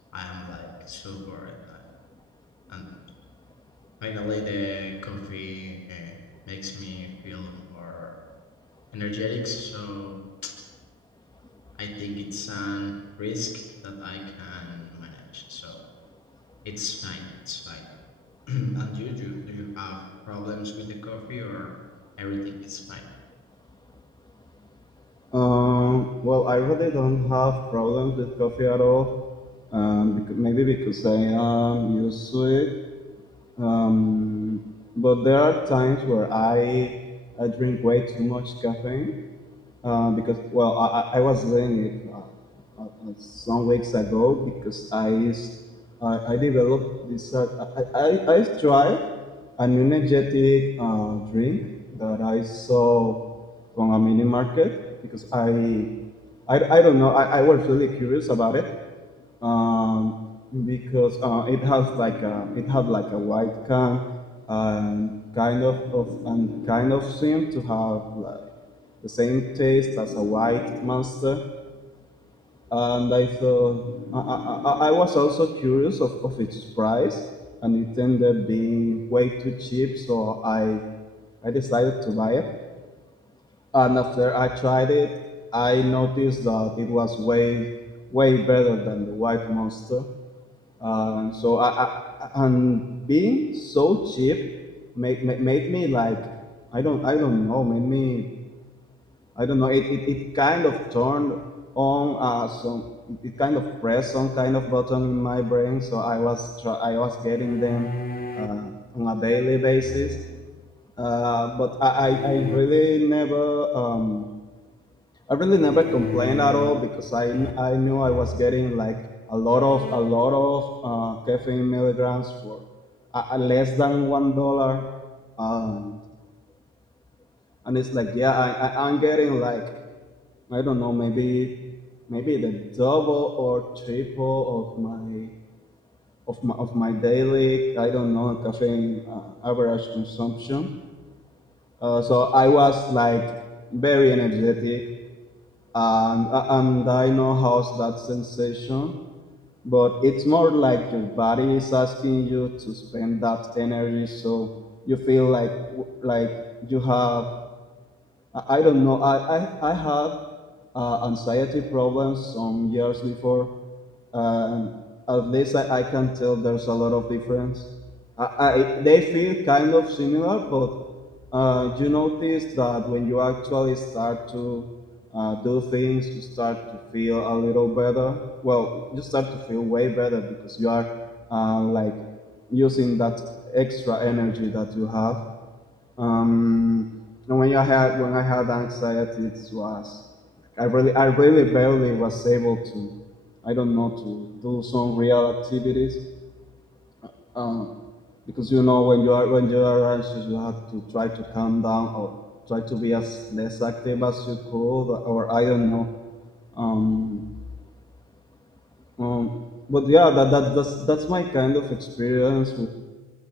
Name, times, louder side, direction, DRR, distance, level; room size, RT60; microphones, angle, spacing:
voice 1, 0.1-1.8 2.7-2.9 4.0-6.2 6.5-8.2 8.9-10.5 11.8-15.8 16.6-17.8 18.5-20.0 20.3-21.7 22.2-23.0, left 3 dB, 65° left, 5 dB, 5.2 m, -34 dB
voice 2, 25.3-29.1 29.7-32.7 33.6-34.6 35.0-37.0 37.4-39.1 39.8-42.3 42.8-45.5 46.0-49.0 49.6-51.6 51.9-53.2 53.8-54.7 55.1-55.9 56.5-58.6 59.4-60.1 60.5-64.0 64.5-68.4 69.0-71.4 72.7-73.9 74.1-77.2 77.6-80.8 81.4-82.4 83.7-85.1 85.5-87.7 88.1-90.1 90.8-91.9 92.2-94.4 95.0-96.2 96.7-98.3 99.4-101.4 101.8-102.8 103.1-107.9 108.4-110.2 111.0-114.3 115.3-118.9 119.3-122.6 123.1-124.9 125.4-125.9 127.7-129.6 130.5-131.5 132.1-135.3 136.3-140.7 141.8-143.2 143.7-144.8 145.7-148.9 149.6-154.5 154.9-156.3 156.6-157.3 158.3-160.1 160.7-163.5 164.1-164.7 165.1-167.7 168.2-170.7 171.3-174.7 175.1-176.6 176.9-180.9 181.3-181.9 182.5-183.1 183.5-185.2 186.0-186.9 187.3-190.0 190.6-192.9 193.4-196.0 197.4-197.7 198.4-202.1 202.5-205.9 206.6-207.2 209.0-209.3 209.7-212.7, left 2 dB, 15° left, 6 dB, 1.8 m, -22 dB
sound 1, 59.2-59.4 60.3-63.4 64.4-67.4 68.4-71.4 72.4-75.4 76.4-76.8, left 6 dB, 85° left, 5.0 m, -38 dB
sound 2, 107.3-108.6 109.8-110.5 112.0-112.6 115.5-116.9 117.3-117.8 118.0-118.4 119.0-119.1 119.5-120.2, left 3 dB, 30° left, 3.3 m, -31 dB
25.5 x 23.0 x 7.5 m, 1.4 s
cardioid pair, 90°, 30 cm